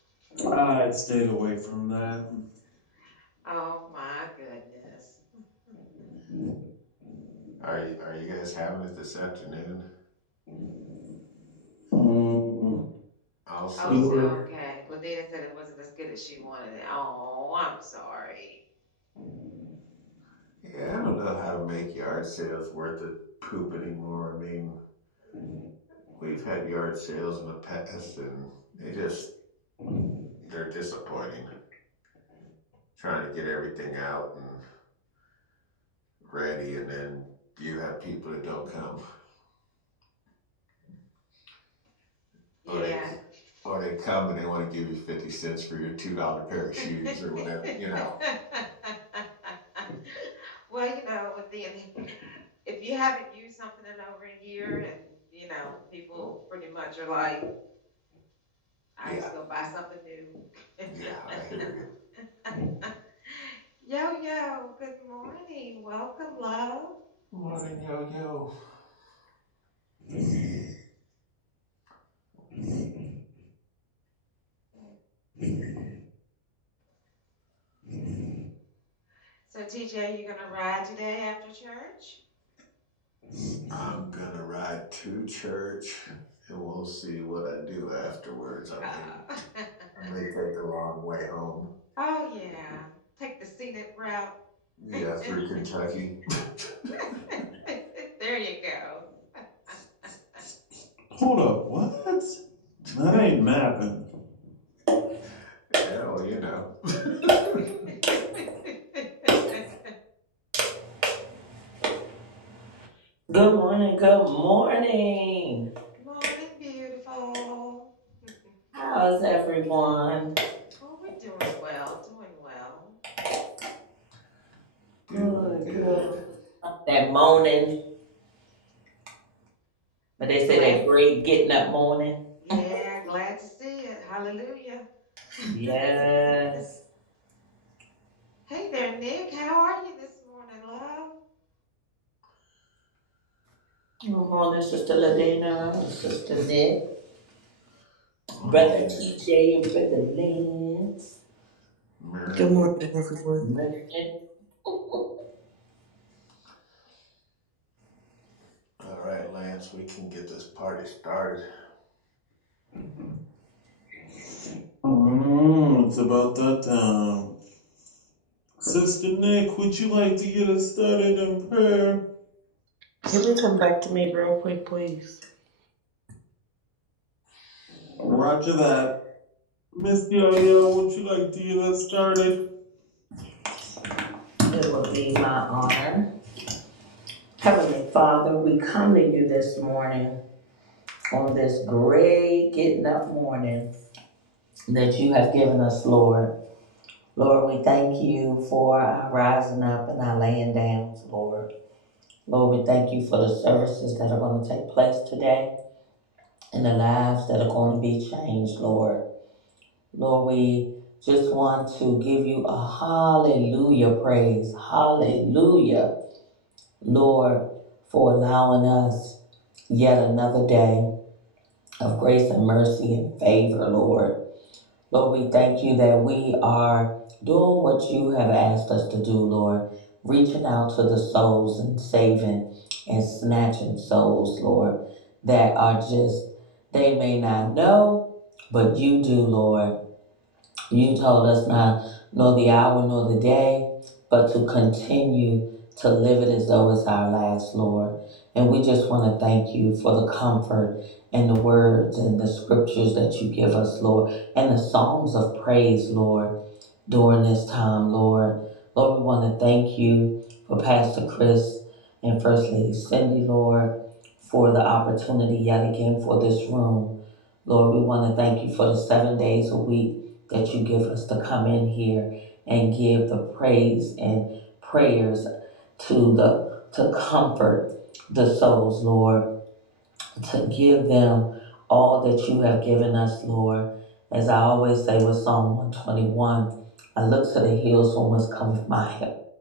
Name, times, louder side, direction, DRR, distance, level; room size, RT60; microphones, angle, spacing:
voice 1, 0.3-2.4 5.7-6.6 7.0-7.5 10.5-11.2 11.9-12.9 13.9-14.3 19.2-19.7 21.0-21.1 25.3-25.7 29.8-30.3 54.6-54.8 62.5-62.6 67.5-67.7 70.1-70.7 72.5-73.1 74.8-74.9 75.4-76.0 77.9-78.5 83.3-84.0 92.7-92.8 99.7-99.8 100.4-100.8 101.1-102.4 102.8-104.0 162.7-163.1 164.0-164.6 164.8-167.3 168.6-172.0 177.7-178.9 179.7-182.4, left 2 dB, 50° left, -1 dB, 0.9 m, -24 dB
voice 2, 3.0-5.0 5.3-5.4 13.8-18.6 42.6-43.1 43.5-43.7 46.8-52.4 52.8-57.4 59.0-61.4 62.1-62.5 62.8-62.9 63.2-66.9 79.2-82.1 88.8-89.7 90.0-90.1 92.0-94.3 94.9-95.3 96.9-99.0 99.3-99.8 100.3-100.4 108.1-109.9 116.0-117.9 118.2-118.5 120.8-122.9 130.5-130.8 132.4-134.8 135.4-136.6 138.5-141.1, left 1 dB, 30° left, -4 dB, 1.2 m, -35 dB
voice 3, 7.6-9.9 13.5-14.4 20.6-23.1 23.4-24.8 25.2-25.5 26.1-29.2 30.4-31.6 33.0-34.8 36.2-37.3 37.6-39.2 40.9-41.0 42.7-43.1 43.6-48.2 55.6-55.7 56.1-56.3 59.1-59.3 60.8-61.8 67.3-69.1 70.3-70.8 75.6-75.7 83.7-89.4 90.0-91.7 94.8-97.5 102.8-103.2 105.2-107.9 113.0-113.1 125.1-126.2 148.3-149.0 152.0-152.6 156.4-157.0 158.8-161.7 163.9-164.3 165.1-165.2 177.3-178.0, equal, 85° left, -4 dB, 2.0 m, -34 dB
voice 4, 111.7-112.1 113.3-115.7 116.2-116.3 118.7-120.5 121.4-121.5 123.2-123.7 125.1-126.1 126.9-127.7 130.2-132.1 132.5-132.8 135.3-136.6 144.0-146.7 148.4-150.9 153.4-154.0 154.6-155.0 183.2-183.9 184.4-186.0 186.3-186.4 187.4-190.2 191.0-193.7 194.7-196.3 197.2-201.4 202.3-205.5 206.5-209.0 209.9-210.6 211.0-215.9 216.8-217.4 217.9-219.1 219.7-220.9 221.8-224.1 224.9-226.9 227.2-229.6 230.0-232.4 232.9-234.7 235.2-236.2 236.7-238.0 238.5-239.7 240.6-243.7 244.1-245.4 245.8-247.9 248.3-256.3 256.9-258.3 258.8-260.1 260.5-261.5 262.0-263.7 264.3-266.9 267.4-269.9 270.3-272.1 272.5-274.2 274.6-275.3 275.8-276.4 276.7-277.6 278.1-279.2 280.2-281.2 281.7-283.6 284.1-286.5 287.0-289.0, right 2 dB, 55° right, 0 dB, 1.3 m, -21 dB
voice 5, 152.4-153.4 173.0-175.2, right 5 dB, 80° right, 5 dB, 1.1 m, -23 dB
4.9 x 2.2 x 3.3 m, 0.63 s
omnidirectional pair, 1.5 m